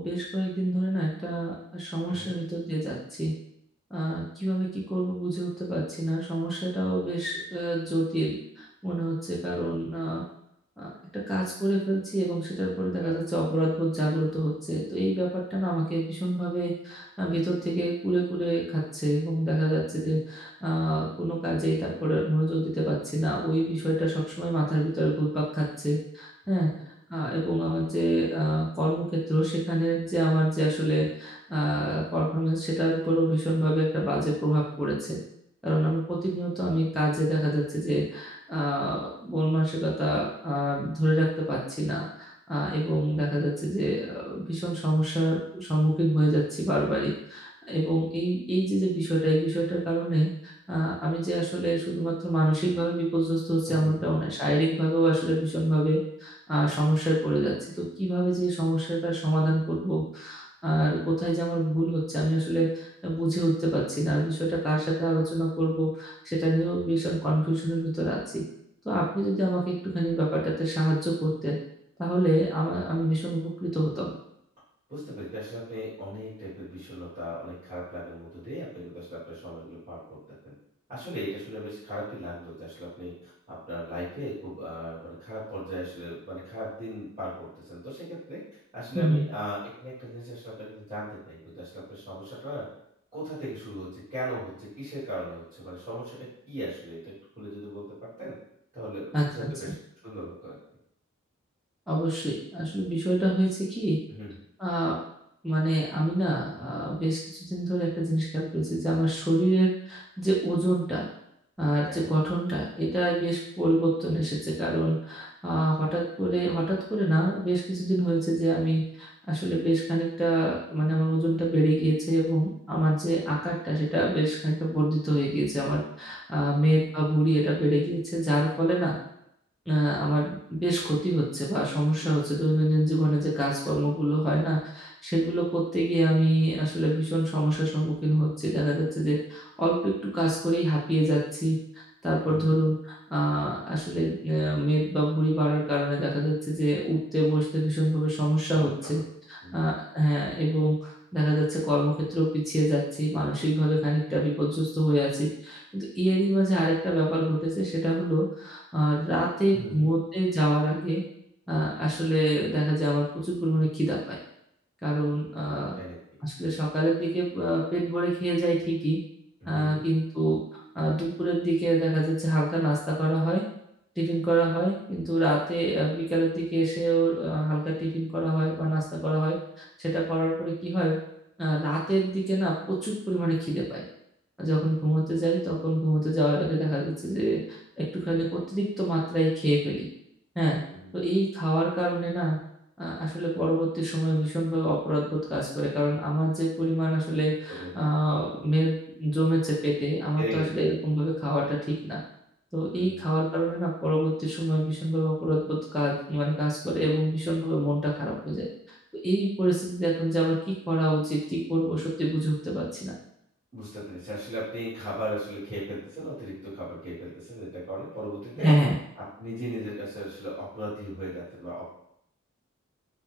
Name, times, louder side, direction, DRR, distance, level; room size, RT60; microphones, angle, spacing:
voice 1, 0.0-3.3 3.9-10.2 10.8-10.9 11.3-26.7 27.1-35.2 35.6-68.4 68.8-71.6 72.0-74.1 88.9-89.3 99.1-99.5 101.9-104.0 104.6-105.0 105.4-107.2 107.5-111.1 111.6-129.0 129.7-141.6 142.0-149.0 149.3-161.0 161.5-164.2 164.8-165.8 166.2-169.0 169.5-173.4 174.0-181.0 181.4-183.8 184.4-189.9 190.4-190.6 190.9-192.4 192.8-202.0 202.5-210.4 210.7-212.9 218.4-218.7, right 1 dB, ahead, -6 dB, 0.3 m, -26 dB
voice 2, 2.1-2.4 13.0-13.2 26.6-26.9 53.7-54.1 74.9-80.2 80.4-80.5 80.9-88.4 88.7-92.6 93.1-97.8 98.2-98.4 98.7-99.7 100.0-100.6 104.1-104.3 111.8-112.1 126.4-126.7 131.9-132.0 142.2-142.5 148.5-148.7 149.4-149.7 159.5-159.9 165.7-166.0 169.4-169.9 190.6-191.0 197.5-197.7 200.2-200.6 202.7-203.1 213.5-218.5 219.2-221.7, equal, 25° right, -11 dB, 1.1 m, -37 dB
2.2 x 2.1 x 2.9 m, 0.74 s
head